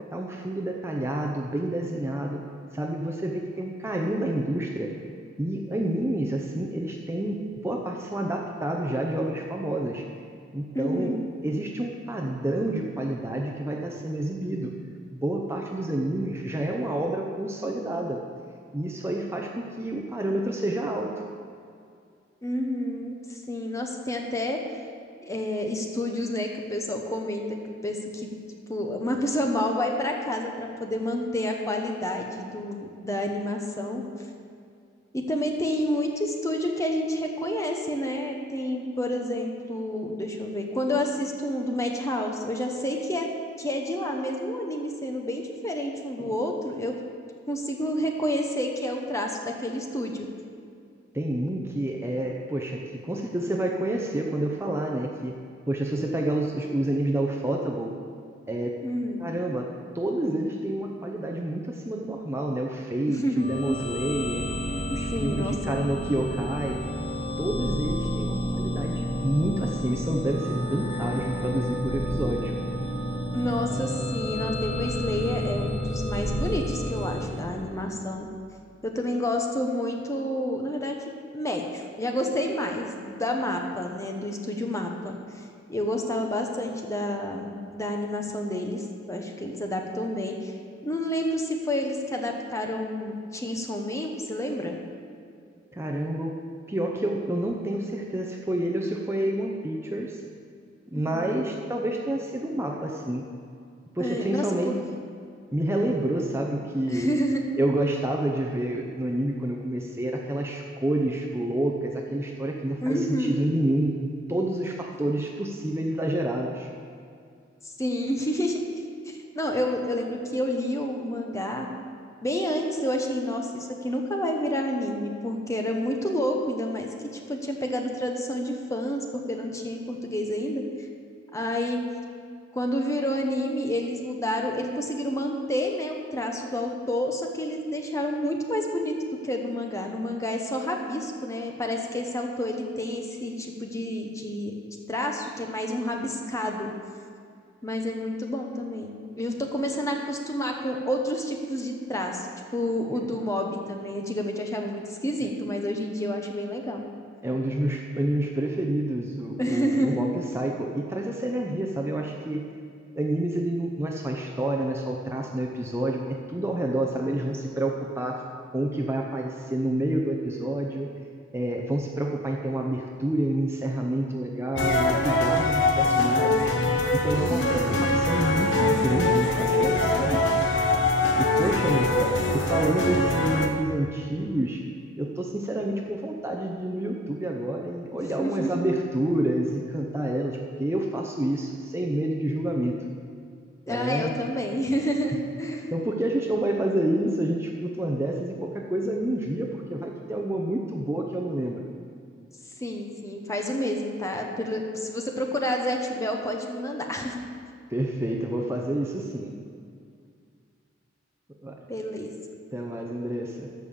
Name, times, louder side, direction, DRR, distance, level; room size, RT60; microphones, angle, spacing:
voice 1, 0.1-2.4 2.7-4.9 5.4-10.0 10.5-11.1 11.4-14.7 15.1-18.2 18.7-21.2 46.2-46.3 51.1-55.4 55.7-57.9 58.5-58.8 59.2-64.4 64.9-66.8 67.4-72.5 95.7-100.2 100.9-103.2 104.0-104.8 105.5-107.1 107.6-116.7 155.2-155.3 157.2-162.5 163.0-168.2 168.5-170.9 171.3-176.5 176.9-180.2 181.2-184.6 185.0-192.7 193.7-194.2 195.7-201.6 207.7-209.4 211.4-211.7 212.5-213.5, right 1 dB, 15° right, 1 dB, 0.7 m, -28 dB
voice 2, 10.7-11.3 22.4-24.6 25.2-27.6 27.8-28.3 28.7-34.0 35.1-43.3 43.6-47.0 47.5-50.3 58.8-59.2 63.1-63.6 65.1-65.8 73.3-78.3 78.8-81.0 81.3-85.2 85.7-90.5 90.8-94.8 101.1-101.4 104.0-104.8 106.9-107.4 112.8-113.5 117.8-118.6 119.1-121.7 122.2-130.6 131.3-131.8 132.5-139.0 139.2-144.5 144.9-146.7 147.6-152.3 152.5-156.8 159.4-160.1 177.3-177.9 187.9-188.5 193.7-195.7 202.6-207.2 211.7-212.1, left 1 dB, 15° left, 2 dB, 1.1 m, -29 dB
sound 1, 63.4-78.1, equal, 35° left, 1.2 m, -30 dB
sound 2, 174.5-183.5, left 2 dB, 70° left, 1.0 m, -23 dB
14.0 x 5.4 x 7.0 m, 2.3 s
head